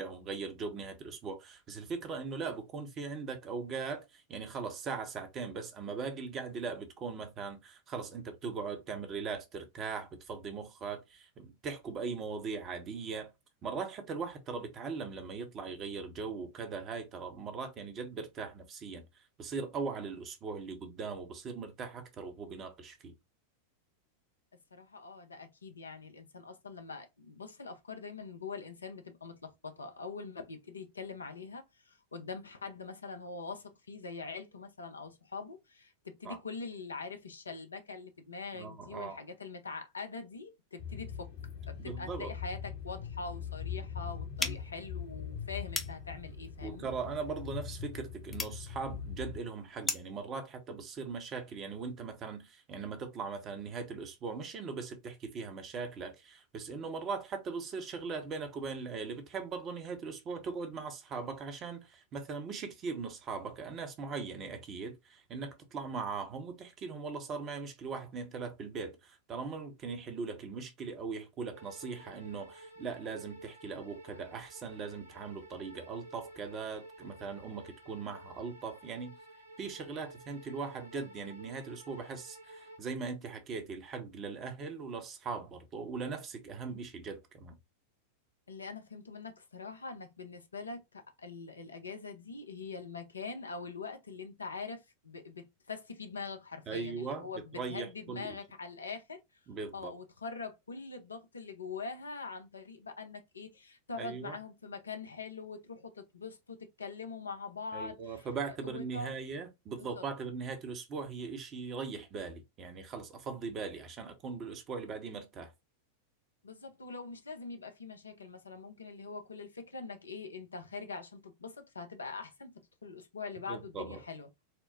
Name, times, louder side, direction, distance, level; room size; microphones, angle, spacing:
voice 1, 0.0-13.3 13.6-19.0 19.4-23.1 36.2-36.4 38.5-39.2 41.8-42.3 44.4-44.6 46.6-79.1 79.6-87.5 96.7-97.3 97.5-98.4 99.5-99.9 104.0-104.4 107.7-115.5 123.5-124.0, right 5 dB, 30° right, 0.8 m, -40 dB
voice 2, 24.7-41.3 41.7-46.9 88.5-97.4 97.7-99.2 99.7-108.3 108.6-109.1 109.8-110.0 116.4-122.5 122.8-124.3, left 4 dB, 75° left, 0.6 m, -43 dB
sound 1, 40.8-49.4, left 7 dB, 60° left, 1.1 m, -42 dB
sound 2, 44.4-50.2, left 3 dB, 15° left, 0.7 m, -41 dB
sound 3, 71.5-82.8, right 1 dB, 80° right, 0.9 m, -52 dB
4.3 x 2.0 x 2.5 m
figure-of-eight pair, 90°, 0 cm